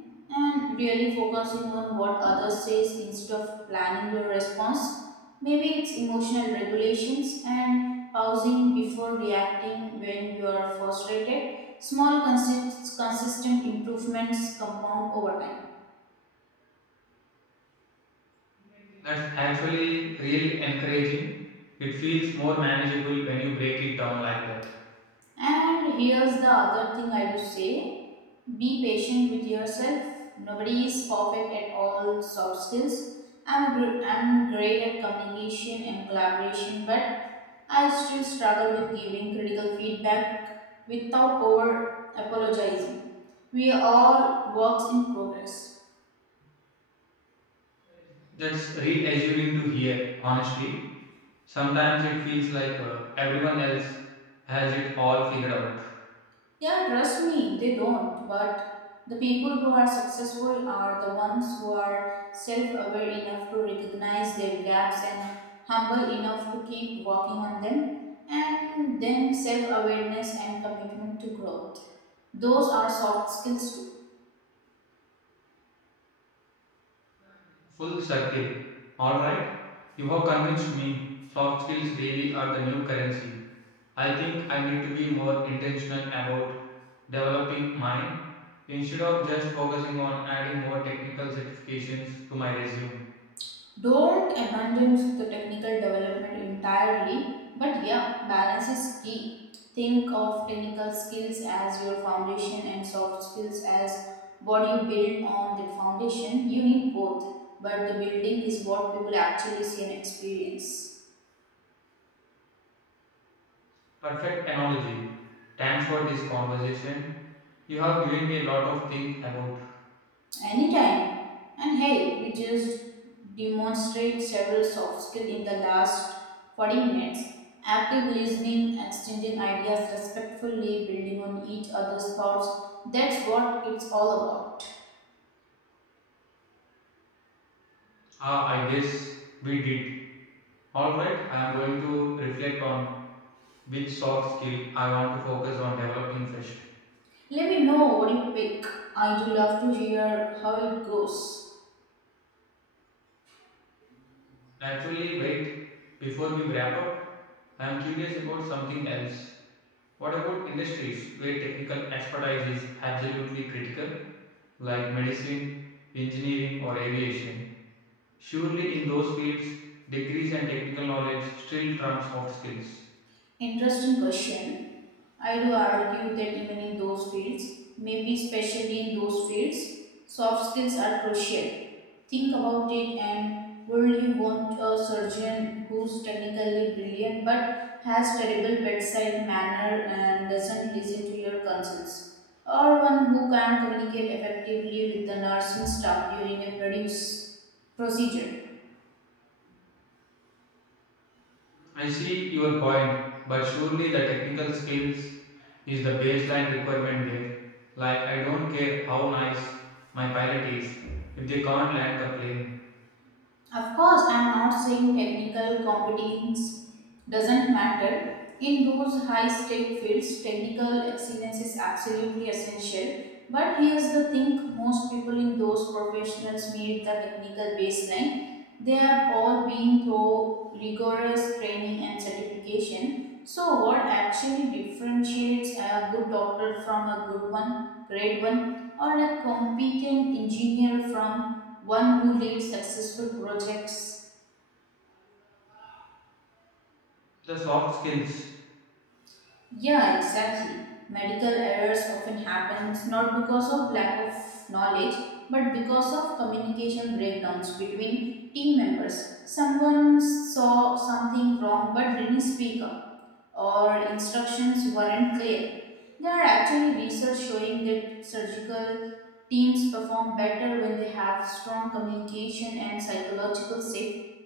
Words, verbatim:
and really focusing on what others says instead of planning your response. Maybe it's emotional regulations and pausing before reacting when you are frustrated. Small consist- consistent improvements compound over time. That's actually really encouraging. It feels more manageable when you break it down like that. And here's the other thing I would say, be patient with yourself. Nobody is perfect at all soft skills. I'm, gr- I'm great at communication and collaboration, but I still struggle with giving critical feedback without over apologizing. We are all works in progress. That's reassuring to hear, honestly. Sometimes it feels like uh, everyone else has it all figured out. Yeah, trust me, they don't. But the people who are successful are the ones who are self aware enough to recognize their gaps and humble enough to keep working on them. And then self awareness and commitment to growth. Those are soft skills too. Full circle. All right. You have convinced me. Soft skills really are the new currency. I think I need to be more intentional about developing mine instead of just focusing on adding more technical certifications to my resume. Don't abandon the technical development entirely, but yeah, balance is key. Think of technical skills as your foundation and soft skills as what you build on that foundation. You need both, but the building is what people actually see and experience. Perfect analogy. Thanks for this conversation. You have given me a lot of think about. Anytime. And hey, we just demonstrate several soft skills in the last forty minutes. Active listening, exchanging ideas respectfully, building on each other's thoughts. That's what it's all about. Ah, I guess we did. All right, I am going to reflect on which soft skill I want to focus on developing first. Let me know what you pick. I do love to hear how it goes. Actually, wait, before we wrap up, I am curious about something else. What about industries where technical expertise is absolutely critical, like medicine, engineering, or aviation? Surely, in those fields, degrees and technical knowledge still trump soft skills. Interesting question. I do argue that even in those fields, maybe especially in those fields, soft skills are crucial. Think about it, and would you want a surgeon who's technically brilliant but has terrible bedside manner and doesn't listen to your concerns? Or one who can communicate effectively with the nursing staff during a produce procedure? I see your point, but surely the technical skills is the baseline requirement there. Like, I don't care how nice my pilot is if they can't land the plane. Of course, I'm not saying technical competence doesn't matter. In those high stake fields, technical excellence is absolutely essential. But here's the thing, most people in those professionals meet the technical baseline. They have all been through rigorous training and certification. So, what actually differentiates a good doctor from a good one, great one, or a competent engineer from one who leads successful projects? The soft skills. Yeah, exactly. Medical errors often happen not because of lack of knowledge, but because of communication breakdowns between team members. Someone saw something wrong but didn't speak up, or instructions weren't clear. There are actually research showing that surgical teams perform better when they have strong communication and psychological safety.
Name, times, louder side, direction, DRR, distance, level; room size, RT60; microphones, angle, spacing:
voice 1, 0.3-4.9 5.4-7.8 8.1-11.5 11.8-15.6 25.4-27.9 28.5-30.0 30.4-33.0 33.5-37.1 37.7-40.3 40.9-41.8 42.1-43.0 43.5-45.7 56.6-58.6 59.1-65.3 65.7-67.9 68.3-71.6 72.3-73.8 93.4-93.5 93.8-97.2 97.6-99.3 99.8-104.0 104.4-107.2 107.6-110.9 120.3-121.1 121.6-122.8 123.2-126.0 126.6-127.2 127.6-132.5 132.8-134.7 147.3-151.4 173.4-174.6 175.2-177.5 177.8-179.7 180.1-181.5 182.1-183.4 183.7-187.5 187.8-192.0 192.5-197.2 197.8-198.3 210.8-211.0 213.5-216.5 217.1-218.1 218.4-222.9 223.3-228.1 228.6-233.0 233.3-237.6 237.9-238.4 238.8-241.3 241.6-243.9 245.5-245.8 249.5-250.6 250.9-254.2 254.5-255.0 255.3-258.0 258.3-262.7 263.3-265.5 266.0-268.8 269.3-274.0, right 1 dB, 70° right, -4 dB, 0.5 m, -26 dB
voice 2, 18.7-21.3 21.8-24.6 47.9-48.0 48.3-50.8 51.5-53.9 54.5-55.9 77.8-78.5 79.0-79.4 80.0-81.0 81.3-83.3 84.0-86.5 87.1-88.2 88.7-93.0 114.0-115.1 115.6-117.1 117.7-119.7 138.2-139.1 139.4-139.8 140.7-142.9 143.7-146.5 154.6-155.4 156.0-156.9 157.6-159.3 160.0-163.9 164.6-165.5 165.9-167.4 168.2-169.5 169.9-172.8 201.7-202.9 203.2-205.1 205.7-207.2 207.8-209.5 209.9-210.7 211.2-212.5 247.2-248.3, left 1 dB, 85° left, -7 dB, 0.9 m, -28 dB
2.4 x 2.3 x 2.8 m, 1.2 s
head